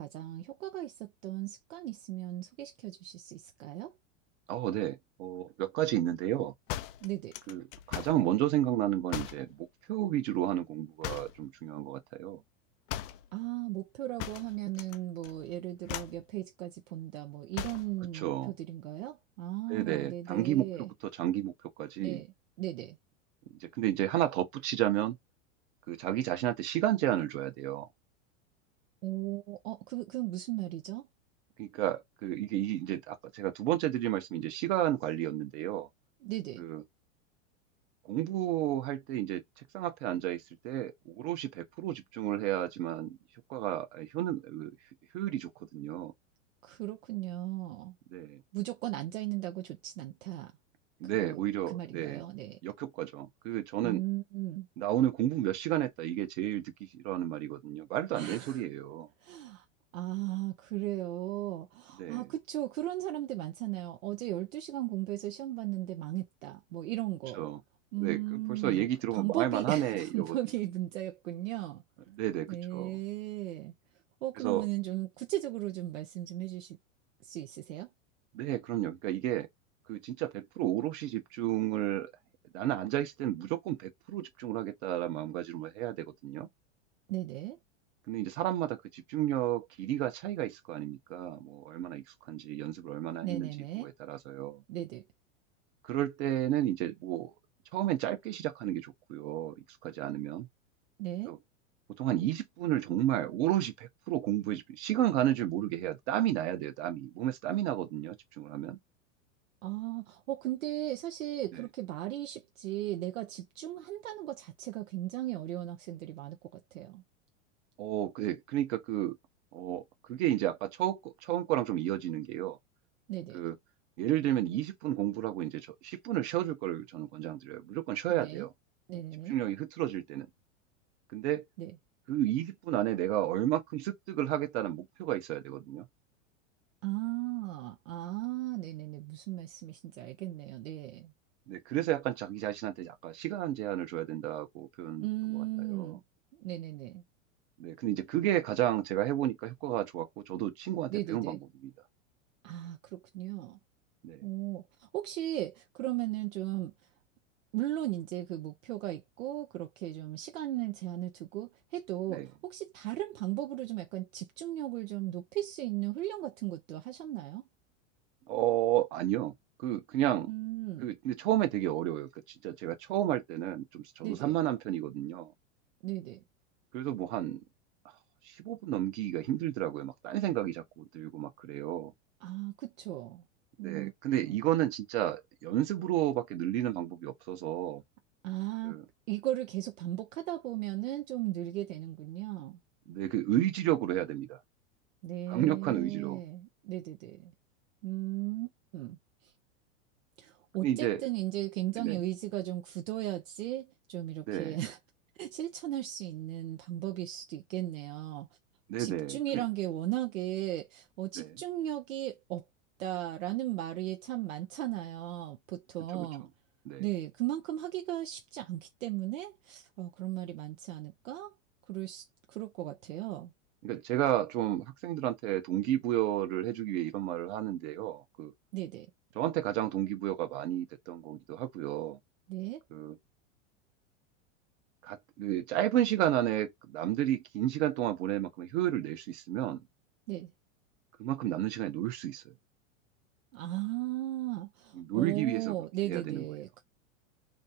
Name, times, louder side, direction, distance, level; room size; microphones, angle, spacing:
voice 1, 0.0-3.9 7.0-7.3 13.3-20.9 22.0-22.3 22.6-23.0 29.0-31.1 36.2-36.6 46.6-47.9 48.5-50.5 51.2-51.4 51.7-52.6 53.8-54.7 58.1-58.6 59.2-59.6 59.9-67.4 67.9-71.8 72.5-73.7 74.2-76.8 77.2-77.9 87.1-87.6 93.2-93.9 94.7-95.0 101.0-101.3 109.6-117.0 123.1-123.4 128.1-128.5 128.9-129.4 131.6-131.7 136.8-141.1 145.0-146.0 146.4-147.0 150.9-151.4 152.4-153.6 154.2-156.7 157.5-167.4 170.3-170.8 174.0-174.4 175.8-176.2 182.2-183.2 183.6-183.9 184.2-184.3 188.2-188.8 189.1-192.6 195.0-197.3 197.8-199.3 200.2-204.8 205.2-208.3 208.8-212.4 212.8-216.3 216.8-221.3 221.7-223.3 228.5-228.9 232.3-232.6 240.1-240.3 243.3-246.6, right 16 dB, 75° right, 0.7 m, -36 dB
voice 2, 4.5-6.5 7.5-7.6 7.9-12.4 18.1-18.5 19.7-22.2 23.6-25.2 25.9-27.9 31.6-35.9 36.6-36.8 38.1-39.4 39.7-43.2 43.5-44.8 45.1-46.1 48.1-48.4 51.0-52.2 52.6-54.0 54.8-59.1 62.0-62.2 67.4-67.6 68.0-70.4 72.1-73.0 74.4-74.7 78.3-79.5 79.9-82.1 82.5-86.5 88.1-93.5 93.8-94.6 95.8-97.3 97.7-99.5 99.8-100.5 101.2-101.4 102.0-108.8 111.5-111.6 117.8-119.2 119.5-119.8 120.1-122.6 123.3-123.6 124.0-128.5 129.3-130.3 131.1-131.4 132.1-135.9 141.5-145.1 145.3-145.4 145.7-146.0 147.6-151.7 154.0-154.2 162.1-162.3 168.3-169.3 169.6-170.3 170.8-172.1 172.4-175.3 176.7-177.4 178.2-181.9 183.6-187.8 188.6-188.8 192.9-194.4 195.3-196.2 200.6-201.0 201.8-202.0 204.3-204.6 208.7-209.4 211.2-211.3 215.9-216.1 216.6-216.9 223.6-228.3 229.1-232.0 232.7-232.9 234.8-239.6 241.0-242.3 244.7-245.5 245.8-246.2, right 13 dB, 55° right, 1.2 m, -32 dB
sound 1, 6.7-8.3 9.1-9.5 11.0-11.5 12.9-13.3 14.2-15.0 15.2-15.5 15.9-16.2 17.5-17.9, left 12 dB, 45° left, 0.5 m, -38 dB
3.0 x 2.5 x 2.7 m
supercardioid pair, 130°, 39 cm